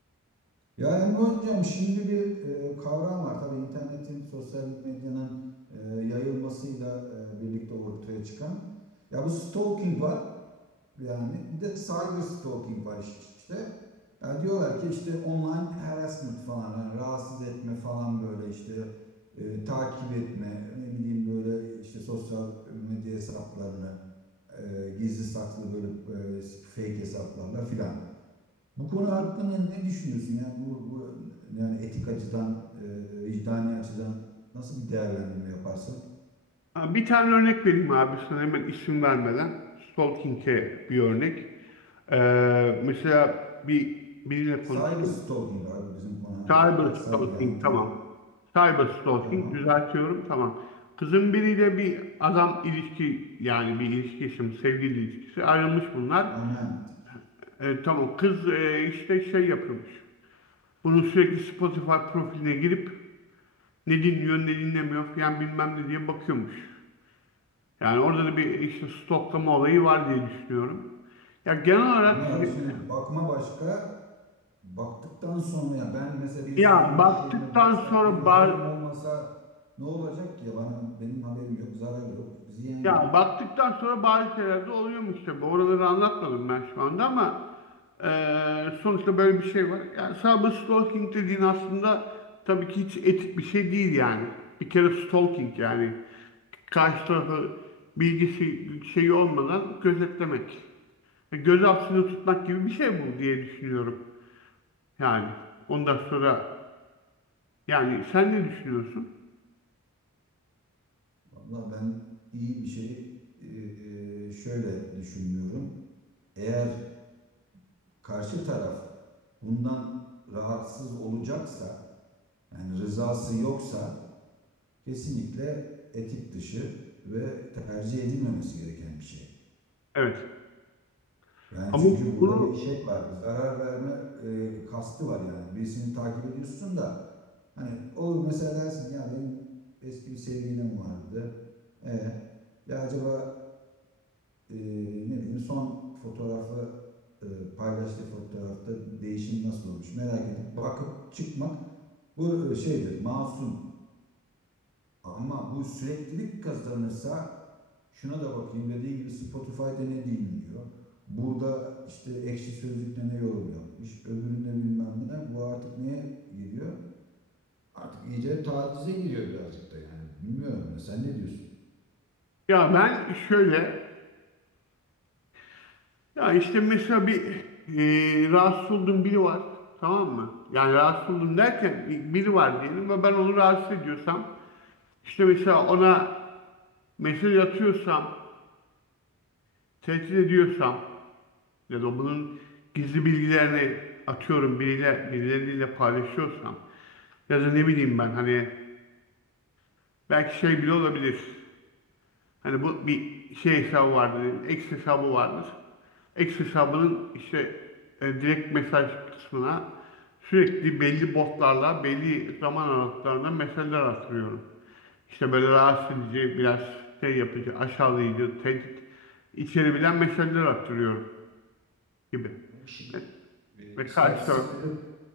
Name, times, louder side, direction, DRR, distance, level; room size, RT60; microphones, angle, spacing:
voice 1, 0.8-5.3 5.7-8.6 9.1-10.3 11.0-13.1 13.5-13.7 14.2-18.9 19.3-24.0 24.5-27.9 28.8-34.3 34.5-36.0 44.7-47.8 49.2-49.6 56.3-56.8 72.0-73.9 74.6-74.9 75.2-79.2 79.8-83.0 111.3-112.0 112.3-113.0 113.4-115.7 116.4-116.8 118.0-118.8 119.4-119.9 120.3-121.8 122.5-123.9 124.9-125.6 125.9-126.7 127.0-127.4 127.7-129.2 131.5-136.9 137.6-139.4 139.8-141.3 141.8-142.2 142.7-143.3 144.5-146.7 147.2-151.6 152.2-153.6 155.0-157.3 157.9-160.6 161.1-166.8 167.7-171.5 222.5-223.0 223.5-224.7, right 1 dB, 55° right, 0 dB, 1.4 m, -33 dB
voice 2, 36.7-39.6 40.0-41.3 42.1-43.4 43.6-43.9 44.3-45.1 46.5-47.9 48.5-50.5 51.0-56.3 57.6-59.8 60.8-62.9 63.9-66.7 67.8-70.8 71.5-72.5 76.6-78.6 82.8-87.4 88.0-92.0 92.5-94.3 94.7-95.9 96.7-97.5 98.0-100.6 101.3-103.9 105.0-105.3 105.7-106.4 107.7-109.1 129.9-130.2 131.7-131.9 132.2-132.5 172.5-173.8 176.2-177.4 177.7-179.4 179.8-184.2 185.1-186.1 187.0-188.1 189.8-190.8 191.7-192.3 192.7-193.8 194.1-196.6 197.3-198.5 200.1-201.3 202.4-203.0 203.3-205.5 206.2-207.5 208.0-209.6 210.2-214.4 215.1-218.7 219.3-221.0 222.1-222.3 222.9-223.0 223.8-224.4, left 4 dB, 60° left, 10 dB, 0.6 m, -24 dB
12.5 x 7.4 x 3.2 m, 1.3 s
head